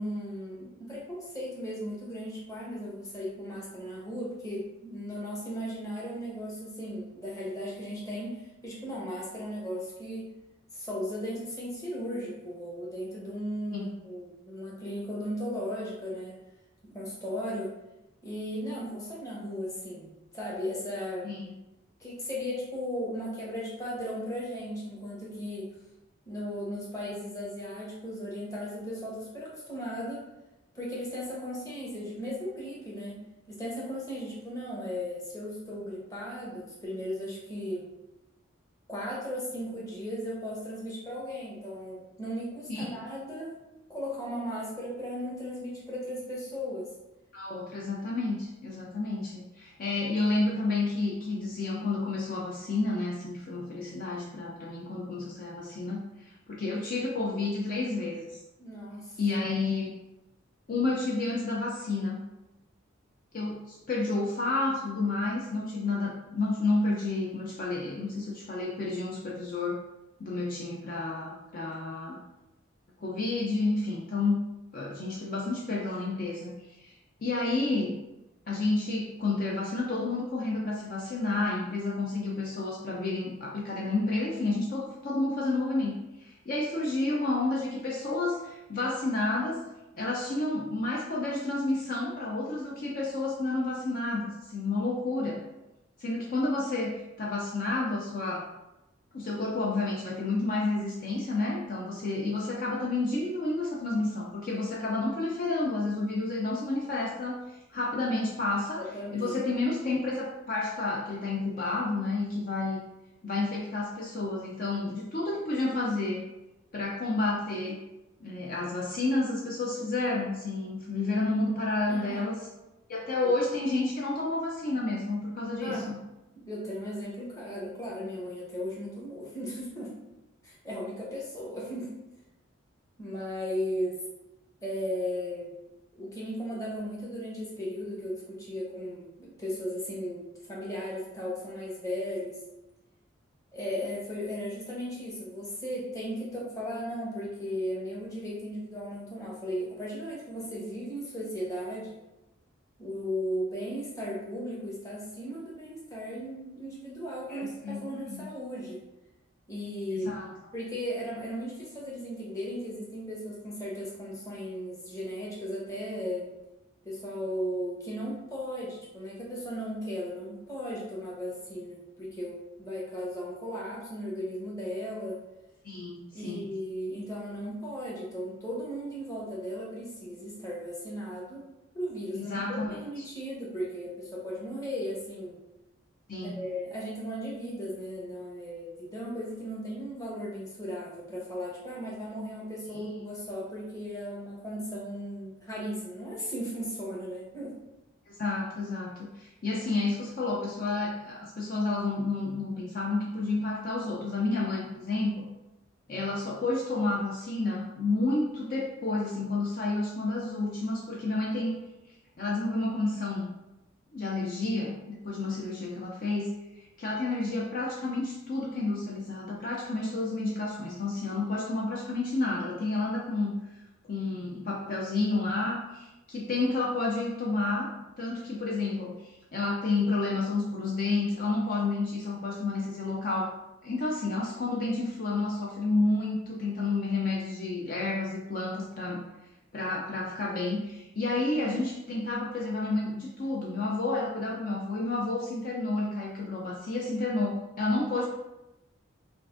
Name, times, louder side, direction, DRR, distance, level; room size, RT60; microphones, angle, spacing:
voice 1, 0.0-10.3 10.7-16.3 16.8-17.7 18.2-21.3 22.0-25.7 26.2-30.2 30.7-33.2 33.5-37.9 38.9-43.5 43.9-46.9 58.6-59.2 108.8-109.4 121.9-122.3 123.2-123.3 125.6-125.9 126.5-129.9 130.4-131.9 133.0-134.0 134.6-135.5 135.9-142.4 143.5-152.0 152.8-158.8 159.5-160.1 160.5-166.3 166.8-175.2 176.1-181.4 181.7-185.4 186.2-197.6, equal, 15° left, -5 dB, 1.0 m, -36 dB
voice 2, 21.2-21.5 42.7-42.9 47.3-58.4 59.2-60.0 60.7-62.3 63.3-69.8 70.2-72.2 73.0-74.5 74.7-76.9 77.2-78.0 78.5-89.6 89.9-95.4 96.0-98.5 99.1-112.8 113.2-116.2 116.7-117.8 118.2-122.4 122.9-126.0 157.3-158.3 159.9-160.3 175.6-176.4 182.1-183.0 186.1-186.4 198.1-205.2 205.9-211.6 212.2-213.3 213.9-223.4 223.8-233.3 233.6-239.0 239.5-248.1, left 2 dB, 45° left, -3 dB, 0.4 m, -30 dB
5.6 x 2.5 x 2.5 m, 0.96 s
head